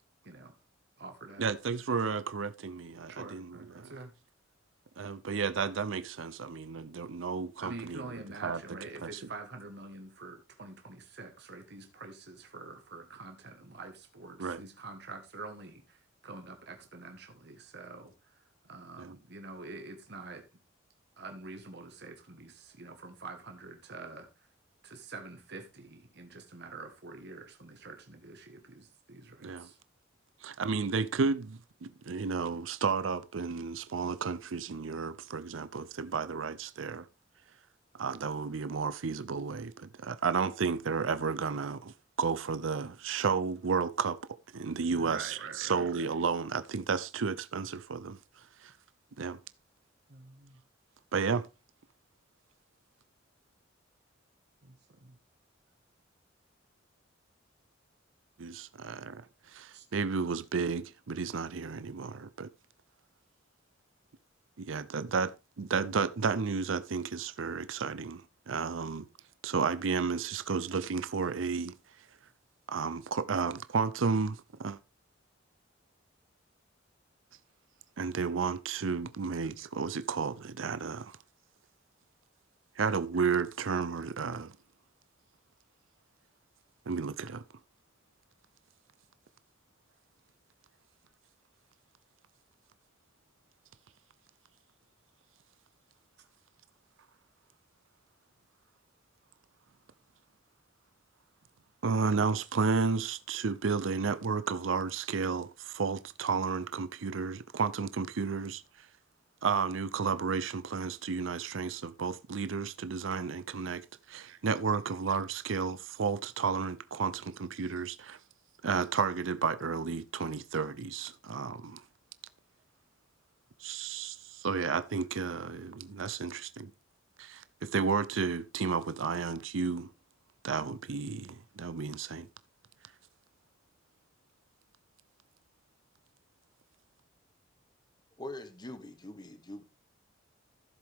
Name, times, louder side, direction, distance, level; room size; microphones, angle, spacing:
voice 1, 0.2-0.6 1.0-1.5 3.1-4.1 7.6-20.4 21.2-24.5 24.8-29.8 44.9-45.9 50.1-50.6 54.6-55.2 59.7-59.9, right 3 dB, 60° right, 1.6 m, -46 dB
voice 2, 1.4-3.5 3.7-3.9 5.0-8.0 8.4-9.2 14.4-14.7 19.0-19.2 29.4-29.7 30.4-37.1 37.9-48.7 49.2-49.4 51.1-51.5 58.4-62.5 64.6-69.1 69.4-71.8 72.7-74.8 78.0-81.2 82.8-84.6 86.9-87.4 101.8-108.9 109.4-118.2 118.6-121.8 123.6-126.7 127.2-129.9 130.4-132.3, right 5 dB, 75° right, 0.6 m, -32 dB
voice 3, 138.2-139.6, left 1 dB, 20° left, 1.4 m, -43 dB
14.5 x 7.6 x 3.6 m
head